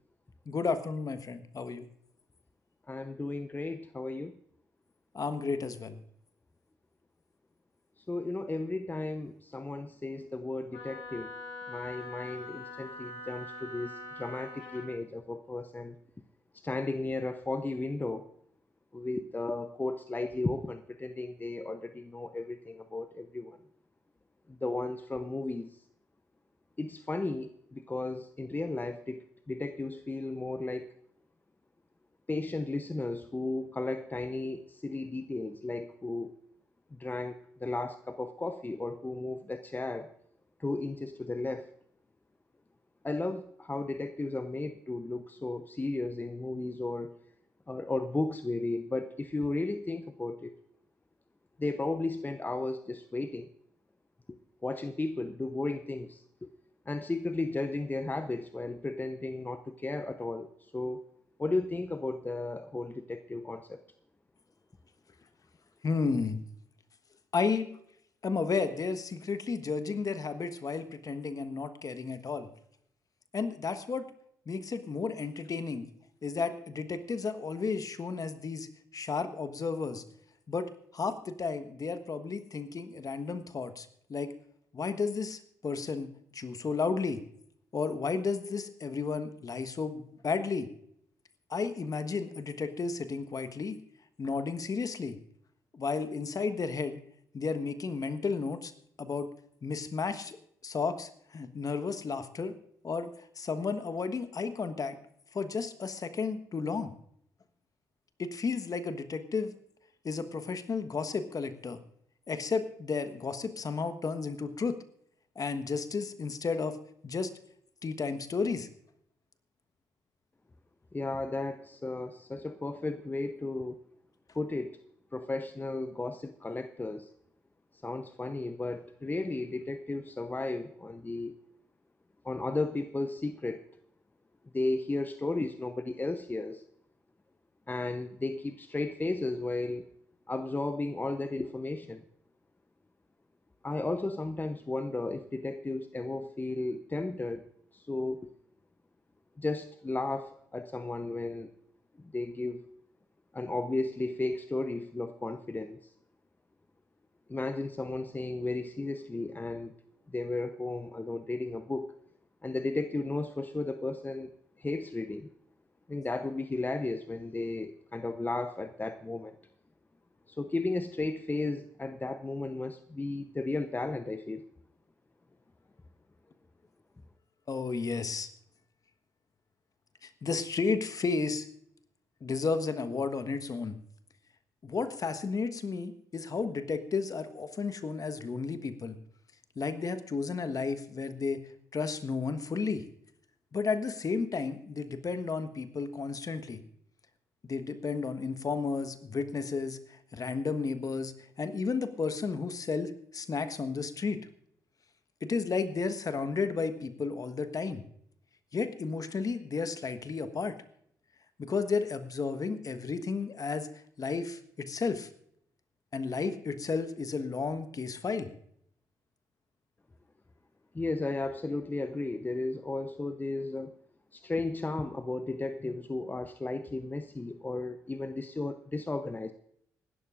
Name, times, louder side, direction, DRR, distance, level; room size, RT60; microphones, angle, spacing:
voice 1, 0.5-1.9 5.1-6.0 65.8-66.4 67.3-67.7 68.2-72.5 73.3-74.1 74.5-75.9 76.2-78.7 78.9-80.0 80.5-84.3 84.7-87.2 87.7-90.7 91.5-93.8 94.2-95.2 95.7-97.0 97.3-98.7 99.0-99.3 99.6-100.4 100.6-102.5 102.8-103.1 103.4-105.0 105.3-106.9 108.2-109.5 110.0-111.8 112.3-114.8 115.3-116.8 117.0-117.3 117.8-118.7 177.5-178.3 180.0-181.5 182.2-183.8 184.6-189.0 189.6-192.8 193.5-196.6 197.4-204.3 205.2-207.8 208.5-210.6 211.4-215.1 215.9-218.3, left 4 dB, 45° left, 10 dB, 1.3 m, -33 dB
voice 2, 2.9-4.4 8.0-11.3 11.7-16.0 16.5-18.3 18.9-23.6 24.5-25.8 26.8-30.9 32.3-36.3 36.9-40.1 40.6-41.7 43.0-47.2 47.7-50.6 51.6-53.5 54.3-56.5 56.9-61.0 61.4-63.8 120.9-123.8 124.3-124.8 125.1-127.1 127.8-131.3 132.2-133.6 134.5-136.6 137.7-139.9 140.3-142.0 143.6-147.4 147.7-148.3 149.4-151.5 152.0-152.7 153.3-155.9 157.3-159.7 160.1-161.9 162.4-164.3 164.6-165.3 165.9-169.4 170.3-174.4 220.7-223.7 224.1-229.3, left 2 dB, 20° left, 10 dB, 0.8 m, -34 dB
Wind instrument woodwind instrument, 10.7-14.9, left 2 dB, 75° left, 2.1 m, -43 dB
25.5 x 12.5 x 2.6 m, 0.70 s
hypercardioid pair, 40°, 9 cm